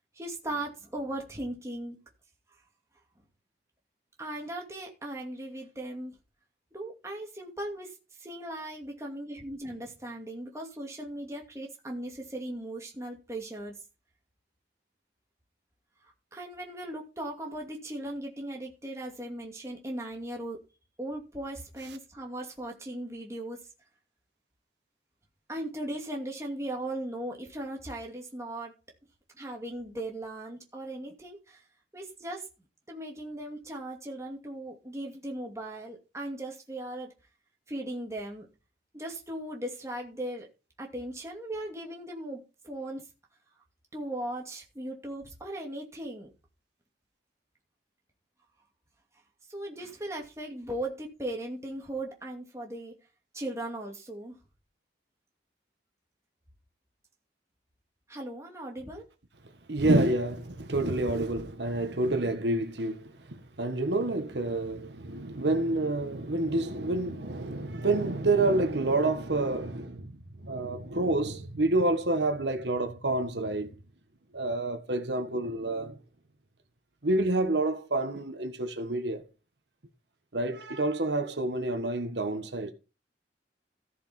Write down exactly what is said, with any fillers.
He starts overthinking. And are they angry with them? Do I simple miss see like becoming a huge understanding because social media creates unnecessary emotional pressures. And when we look talk about the children getting addicted, as I mentioned, a nine-year-old old boy spends hours watching videos. And today's generation, we all know if your child is not having their lunch or anything, we just making them cha- children to give the mobile and just we are feeding them just to distract their attention. We are giving them mo- phones to watch YouTubes or anything. So this will affect both the parentinghood and for the children also. Hello, I'm audible. Yeah, yeah, totally audible, and I totally agree with you. And you know, like uh, when uh, when this when when there are like a lot of uh, uh, pros, we do also have like a lot of cons, right? Uh, for example, uh, we will have a lot of fun in social media, right? It also have so many annoying downsides.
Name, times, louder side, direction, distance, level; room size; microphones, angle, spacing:
voice 1, 0.2-2.0 4.2-6.1 6.7-7.9 8.2-13.7 16.3-20.6 21.0-23.6 25.5-28.7 29.4-31.6 31.9-32.4 32.9-37.1 37.7-38.5 38.9-40.5 40.8-43.0 43.9-46.3 49.5-52.9 53.3-54.3 58.1-59.1, right 1 dB, 15° right, 2.4 m, -38 dB
voice 2, 59.7-70.1 70.4-73.7 74.3-76.0 77.0-79.3 80.3-82.7, right 2 dB, 75° right, 1.5 m, -28 dB
14.5 x 7.0 x 4.4 m
head